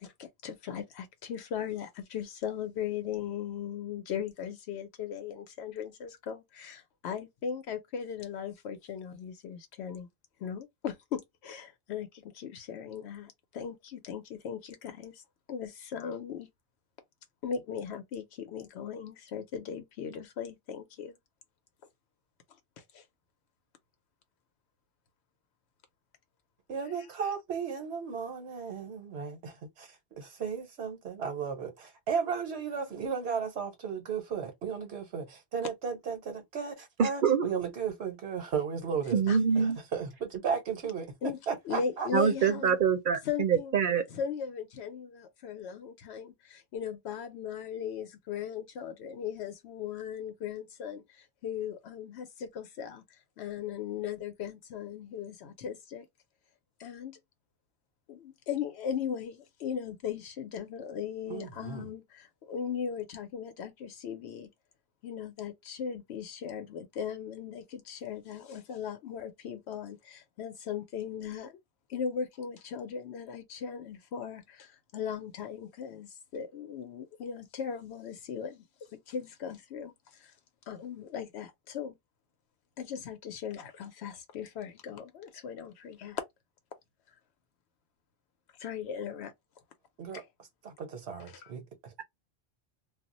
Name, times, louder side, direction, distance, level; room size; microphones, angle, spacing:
voice 1, 0.0-10.1 10.4-15.2 15.5-16.5 17.4-21.2 22.8-23.0 39.3-39.4 41.2-41.4 41.7-42.8 43.2-43.8 44.1-53.0 53.4-56.1 56.8-57.2 58.1-64.5 65.0-71.6 71.9-78.6 78.9-80.3 80.7-82.0 82.8-86.2 88.6-89.3 90.1-90.2 91.3-91.5, left 7 dB, 85° left, 0.9 m, -38 dB
voice 2, 26.7-39.2 39.5-42.1 61.3-61.9 90.0-90.2 90.6-91.9, right 6 dB, 85° right, 1.1 m, -35 dB
voice 3, 37.0-37.5 39.1-39.8 42.1-44.0, right 7 dB, 60° right, 0.7 m, -25 dB
2.3 x 2.0 x 3.7 m
omnidirectional pair, 1.1 m